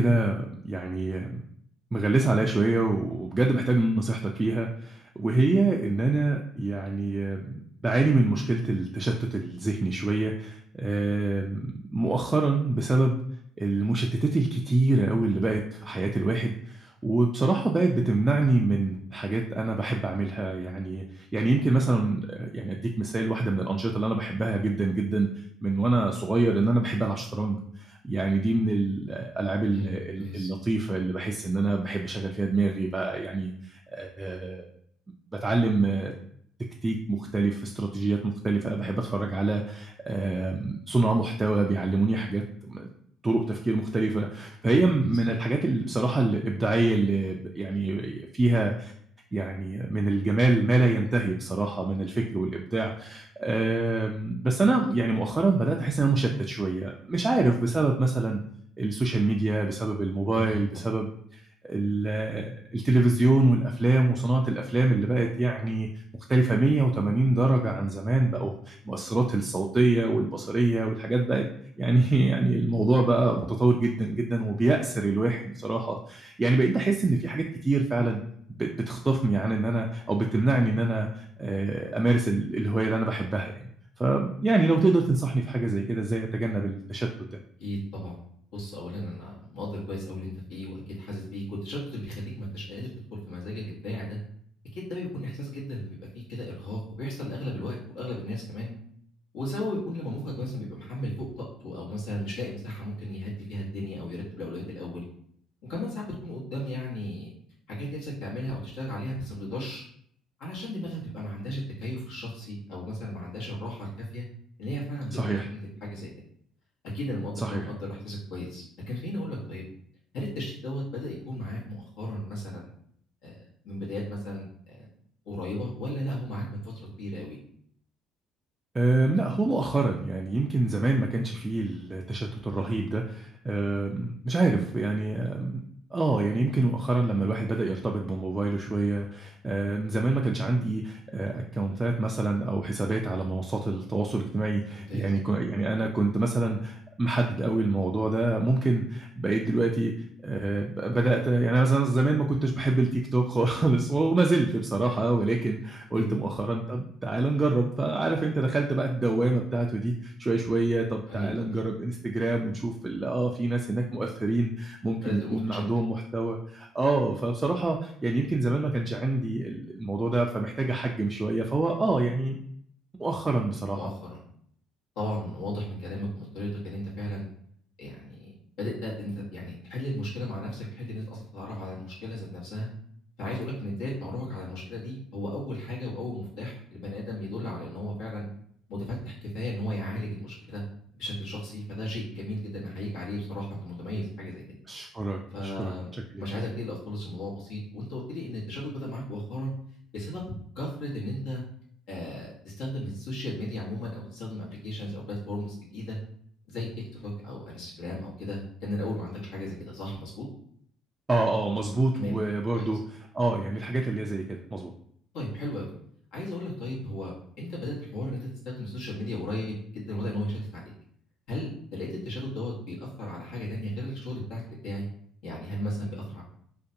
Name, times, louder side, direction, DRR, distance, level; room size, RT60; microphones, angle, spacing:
voice 1, 0.0-1.4 1.9-13.2 13.6-25.3 25.6-34.7 35.4-36.1 36.8-42.9 43.2-48.9 49.3-58.4 58.8-65.9 66.3-71.5 71.8-78.2 78.5-83.5 84.0-87.4 115.1-115.5 117.4-117.7 128.7-135.6 135.9-149.9 150.2-172.4 173.0-173.9 194.7-195.7 196.1-196.2 211.1-212.8 213.1-214.7, right 2 dB, 25° right, 0 dB, 0.3 m, -26 dB
voice 2, 87.6-88.2 88.5-94.2 94.7-98.7 99.3-105.0 105.6-107.3 107.7-109.8 110.4-114.2 114.6-116.1 116.9-119.6 120.1-122.6 123.2-123.3 123.6-124.9 125.2-127.4 144.8-145.1 155.9-156.2 161.1-161.4 165.0-165.7 173.7-174.2 175.0-177.3 177.8-178.3 178.6-182.7 183.2-188.3 188.7-190.6 190.9-194.4 195.3-195.9 196.2-199.5 199.9-200.2 200.5-201.4 201.9-206.0 206.5-210.3 211.9-212.2 212.5-212.7 215.1-215.7 216.1-217.1 217.4-220.6 221.3-224.8 225.2-226.2, left 1 dB, 80° left, -5 dB, 1.0 m, -35 dB
2.5 x 2.2 x 2.6 m, 0.65 s
supercardioid pair, 75°, 0 cm